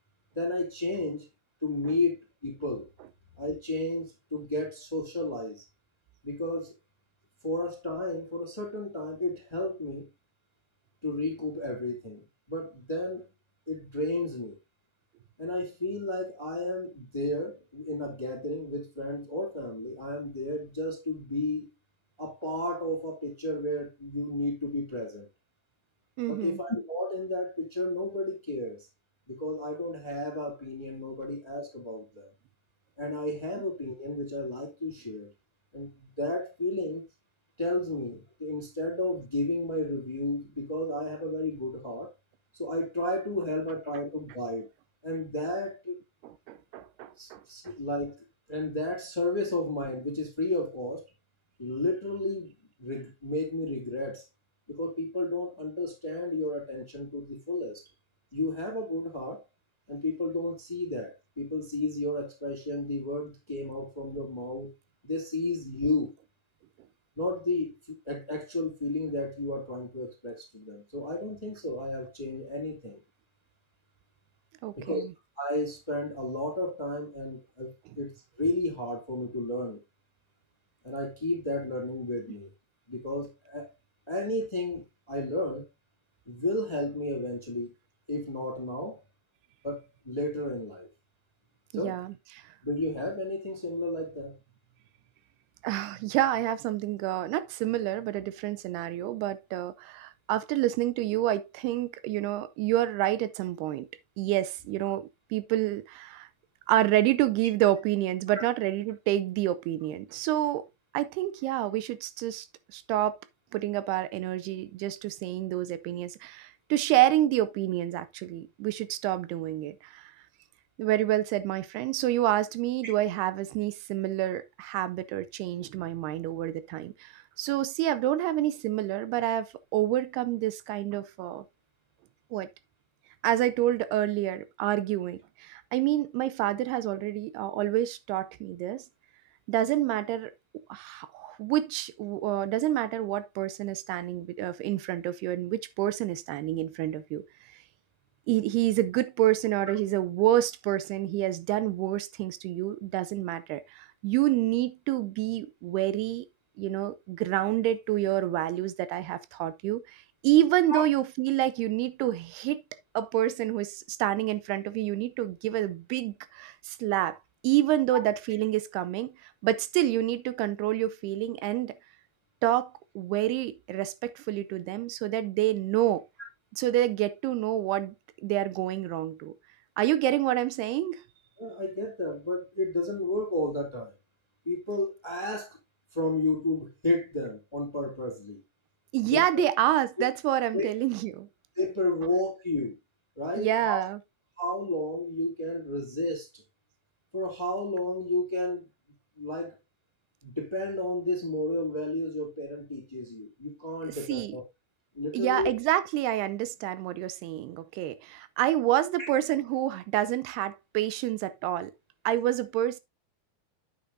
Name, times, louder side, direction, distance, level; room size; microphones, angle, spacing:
voice 1, 0.3-1.3 1.6-2.9 3.4-5.6 6.2-6.7 7.4-10.1 11.0-13.2 13.7-14.6 15.4-21.7 22.2-25.3 26.3-28.9 29.3-32.3 33.0-35.3 35.7-37.0 37.6-42.1 42.5-44.7 45.0-46.0 47.2-48.2 48.5-51.1 51.6-54.2 54.7-57.9 58.3-59.4 59.9-64.7 65.0-66.1 67.2-73.0 74.7-75.0 75.4-78.1 78.4-79.8 80.8-82.5 82.9-83.7 84.1-85.7 86.2-87.7 88.1-89.0 89.6-90.9 91.7-92.0 92.6-94.4 160.7-160.8 181.4-183.9 184.4-185.6 185.9-188.4 189.0-189.4 190.5-190.6 191.5-192.7 193.1-193.8 194.4-196.4 197.1-198.7 199.2-199.6 200.2-204.4 204.9-205.5, left 1 dB, 10° left, 1.6 m, -32 dB
voice 2, 26.2-26.6 46.2-47.4 47.7-47.8 74.6-75.0 91.7-92.1 95.6-103.9 104.2-106.3 106.7-110.6 110.9-112.5 112.7-113.2 113.5-120.1 120.8-129.5 129.7-131.5 132.3-132.5 133.2-138.8 139.5-140.3 140.7-147.2 148.3-156.3 156.6-162.6 163.0-167.2 167.4-171.8 172.4-176.0 176.6-178.0 178.2-179.3 179.8-181.0 188.9-191.3 193.3-194.0 203.9-204.4 205.1-211.7 212.1-212.8, right 14 dB, 85° right, 2.7 m, -28 dB
8.9 x 8.5 x 2.6 m
omnidirectional pair, 4.5 m